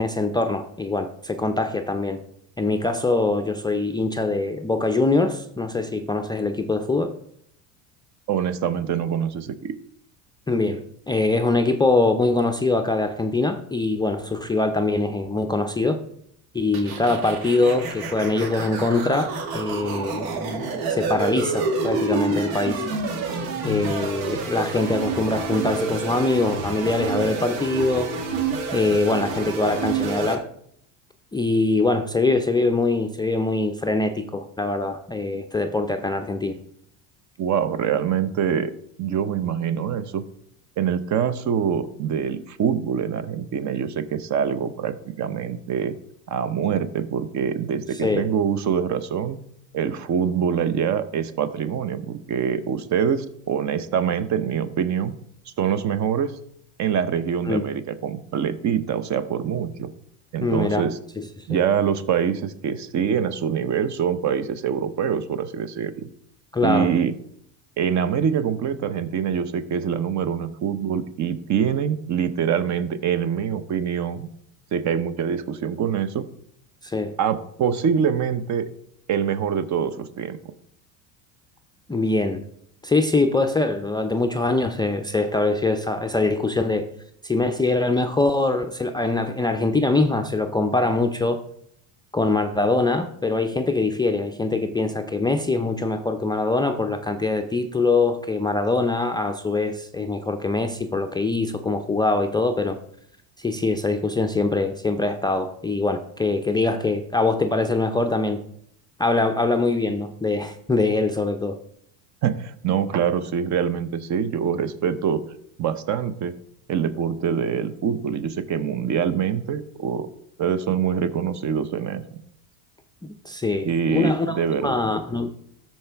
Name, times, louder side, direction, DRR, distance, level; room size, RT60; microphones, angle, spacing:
voice 1, 0.0-2.2 2.6-7.1 10.5-16.0 16.5-22.9 23.6-28.1 28.7-30.5 31.3-36.6 47.9-48.3 57.5-57.6 60.4-60.8 61.2-61.6 66.5-66.9 76.8-77.2 81.9-82.4 82.8-86.9 87.2-91.4 92.1-102.8 103.4-108.4 109.0-111.6 123.0-125.3, left 3 dB, 10° left, 5 dB, 0.4 m, -23 dB
voice 2, 8.3-9.7 37.4-38.7 39.0-40.2 40.8-45.9 46.3-49.4 49.7-55.1 55.6-56.3 56.8-59.9 60.3-61.0 61.5-66.1 66.6-67.1 67.8-74.3 74.7-76.3 77.2-78.7 79.1-80.4 112.2-115.2 115.6-116.3 116.7-120.1 120.4-122.2 123.6-124.8, right 8 dB, 40° right, 13 dB, 0.8 m, -24 dB
sound 1, 16.7-30.3, right 4 dB, 75° right, 1.5 m, -28 dB
13.0 x 4.4 x 3.4 m, 0.70 s
supercardioid pair, 95°, 42 cm